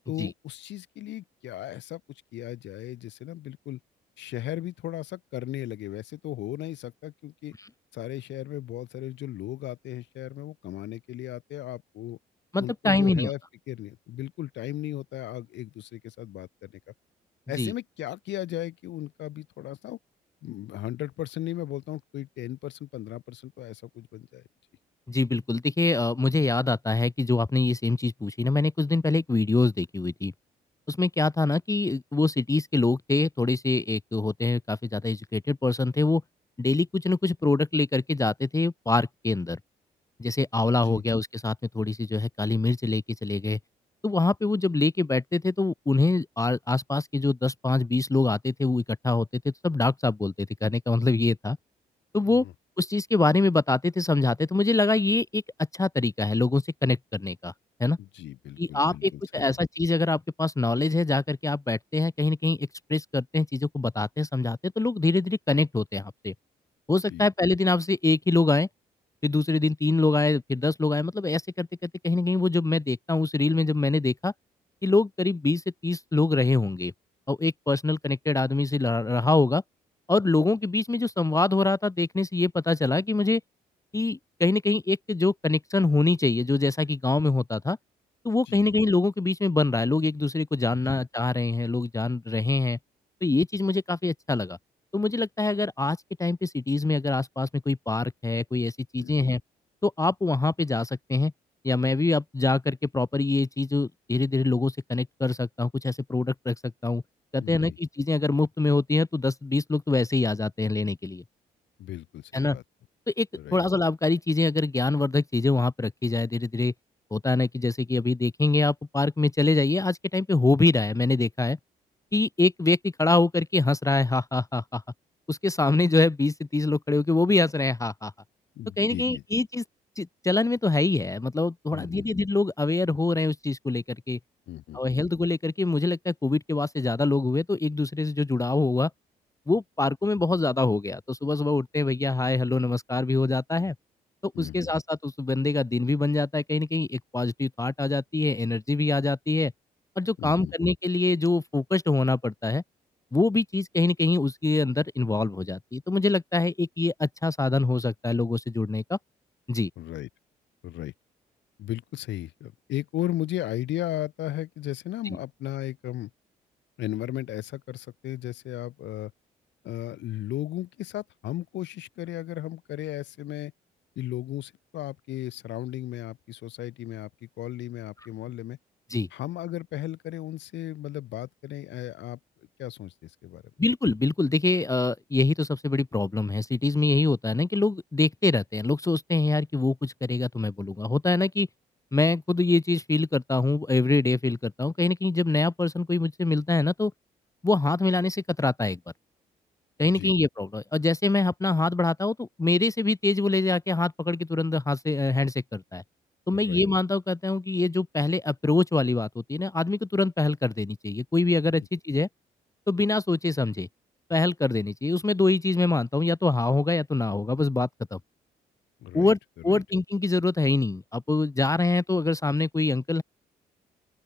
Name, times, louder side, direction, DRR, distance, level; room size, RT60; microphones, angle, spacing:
voice 1, 0.1-2.0 2.3-3.8 4.2-7.5 7.9-12.2 12.6-13.4 13.7-16.7 17.5-20.0 20.4-24.4 40.8-41.0 52.3-52.5 58.0-59.5 67.1-67.3 88.5-88.7 90.7-91.0 99.0-99.3 107.3-107.8 111.8-112.6 113.3-113.6 128.6-129.2 131.7-132.1 134.5-135.0 144.3-144.7 150.2-150.5 159.8-160.1 160.6-160.9 161.6-166.1 166.8-169.1 169.6-173.5 174.0-178.6 179.1-182.2 182.6-183.4 199.9-200.1 206.3-206.6 211.6-211.7 218.8-219.1 219.5-219.6, left 14 dB, 70° left, 7.2 m, -35 dB
voice 2, 12.5-13.3 17.6-17.7 25.1-30.3 30.9-36.2 36.6-39.6 40.2-43.6 44.0-51.6 52.1-52.4 52.8-55.4 55.7-57.5 57.8-58.0 58.6-66.3 66.9-68.7 69.2-74.3 74.8-76.9 77.3-79.6 80.1-83.4 83.9-87.8 88.2-92.8 93.2-94.6 94.9-99.4 99.8-101.3 101.6-106.6 106.8-107.0 107.3-111.2 112.3-112.6 113.1-116.7 117.1-121.6 122.1-124.8 125.3-128.1 128.8-129.6 130.0-134.2 134.7-138.9 139.5-143.7 144.2-149.5 150.0-152.6 153.1-159.0 159.5-159.7 165.1-165.2 178.9-179.1 183.6-191.5 191.9-196.9 197.4-198.8 199.8-205.8 206.3-212.1 212.7-213.7 214.1-218.0 218.9-219.2 219.4-223.0, left 3 dB, 15° left, 0.7 m, -25 dB
open air
hypercardioid pair, 45°, 19 cm